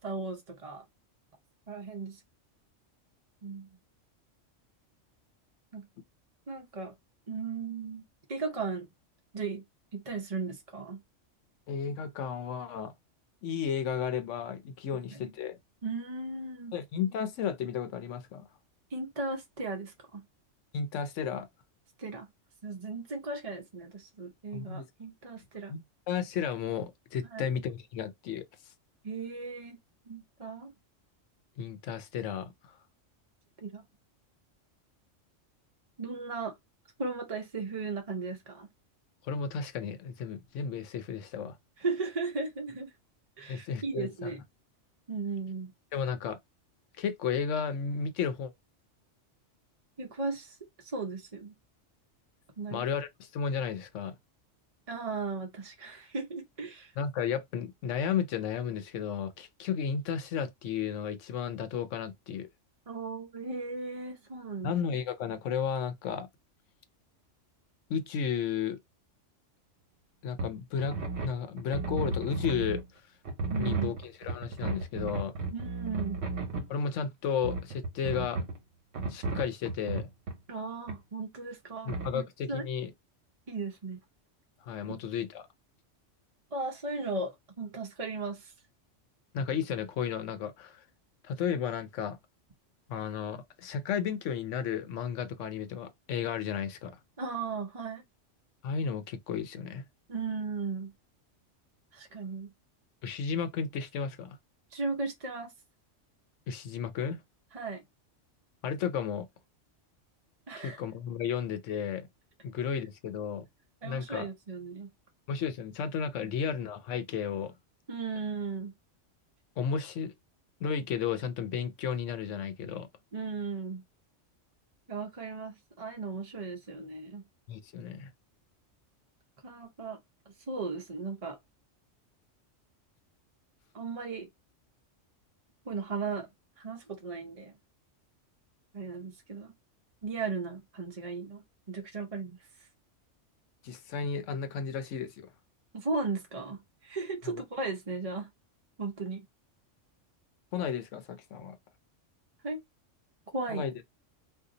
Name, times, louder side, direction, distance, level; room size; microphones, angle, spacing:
voice 1, 0.0-0.8 1.7-2.2 3.4-3.7 5.7-5.8 6.5-6.9 7.3-8.9 9.3-9.6 9.9-11.0 15.1-15.3 15.8-16.7 18.9-20.2 22.0-22.3 22.6-25.7 27.3-27.5 29.0-29.8 30.1-30.7 33.6-33.8 36.0-36.5 37.0-38.7 41.8-42.9 43.4-44.4 45.1-45.7 50.0-51.5 52.6-52.9 54.9-56.9 62.9-64.7 73.5-73.9 75.5-76.2 80.5-82.2 82.5-82.7 83.5-84.0 84.9-85.0 86.5-88.5 97.2-98.0 100.1-100.9 101.9-102.5 104.7-105.5 107.5-107.8 110.5-110.8 113.8-114.9 116.2-116.3 117.9-118.7 123.1-123.8 124.9-127.2 129.4-130.0 130.3-131.4 133.7-134.3 135.6-136.3 136.6-137.6 138.7-139.5 140.0-141.4 141.7-142.4 145.7-148.3 148.8-149.3 152.4-152.6 153.3-153.6, right 4 dB, 35° right, 0.7 m, -36 dB
voice 2, 11.7-12.9 13.4-15.6 16.7-18.5 20.7-21.5 24.5-24.8 25.7-28.5 31.6-32.7 39.2-41.6 43.5-44.3 45.9-46.4 47.0-48.5 52.7-54.1 57.0-62.5 64.6-66.3 67.9-68.8 70.2-71.0 71.2-72.8 73.6-75.3 76.7-78.4 79.1-80.1 81.8-82.9 84.7-85.5 89.3-90.8 91.2-92.2 92.9-97.0 98.6-99.8 103.0-104.4 106.5-107.2 108.6-109.3 110.6-112.1 112.4-113.5 113.8-114.3 115.3-117.5 119.6-120.1 120.6-122.9 127.5-128.1 143.6-145.3 150.5-151.6 153.5-153.7, left 7 dB, 80° left, 1.0 m, -33 dB
sound 1, 70.4-70.5 70.8-72.9 73.3-76.7 77.4-78.6 78.9-80.4 80.9-81.0 81.9-82.1, right 3 dB, 65° right, 1.1 m, -34 dB
2.7 x 2.4 x 3.7 m
omnidirectional pair, 1.3 m